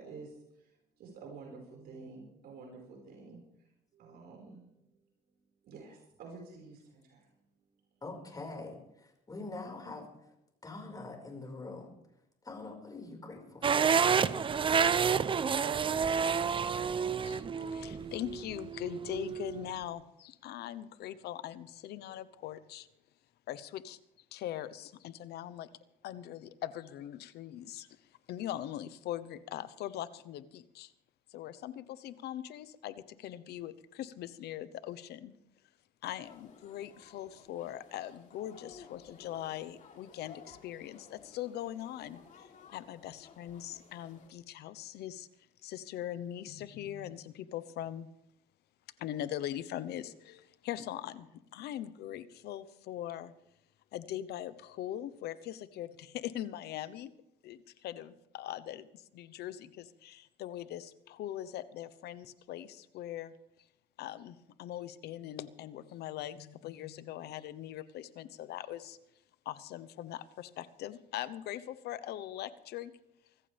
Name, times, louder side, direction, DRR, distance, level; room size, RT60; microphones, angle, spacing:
voice 1, 0.0-3.4 3.9-4.8 5.6-7.3, right 4 dB, 70° right, 0 dB, 5.3 m, -50 dB
voice 2, 8.0-10.1 10.6-11.9 12.4-14.4, left 3 dB, 20° left, 2 dB, 5.3 m, -44 dB
sound 1, 13.6-19.7, right 6 dB, 30° right, 0.6 m, -29 dB
voice 3, 17.2-22.9 23.5-24.0 24.3-25.7 26.0-28.0 28.3-30.9 31.3-35.3 36.0-45.3 45.6-48.1 49.0-53.3 53.9-57.1 57.4-63.3 64.0-69.0 69.4-72.9, left 12 dB, 75° left, 14 dB, 1.0 m, -41 dB
sound 2, 36.2-44.3, left 6 dB, 50° left, 3.4 m, -56 dB
24.0 x 14.5 x 3.5 m, 0.83 s
cardioid pair, 110°, 17 cm